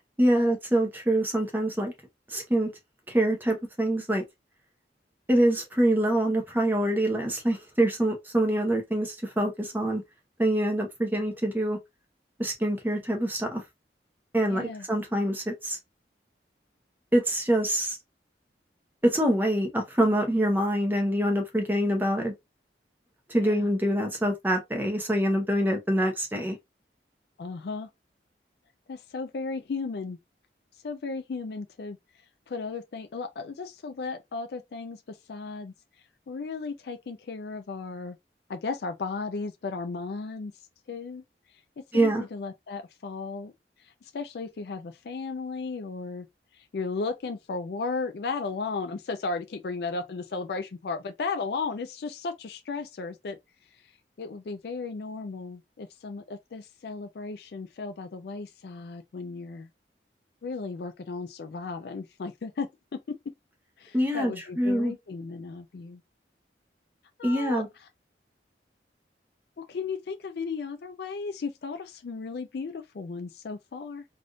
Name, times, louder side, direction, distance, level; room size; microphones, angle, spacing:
voice 1, 0.2-1.9 2.3-2.7 3.1-4.2 5.3-10.0 10.4-11.8 12.4-13.6 14.3-15.8 17.1-18.0 19.0-22.3 23.3-26.6 41.9-42.2 63.9-64.9 67.2-67.7, right 1 dB, 10° right, 0.8 m, -25 dB
voice 2, 14.5-14.9 23.4-23.7 27.4-27.9 28.9-30.2 30.8-32.0 32.5-35.7 36.3-38.2 38.5-40.5 40.9-41.2 41.9-43.5 43.8-46.3 46.5-53.4 54.2-59.7 60.4-62.7 63.8-66.0 67.2-67.7 69.6-74.0, left 4 dB, 60° left, 0.4 m, -35 dB
3.4 x 2.5 x 2.5 m
head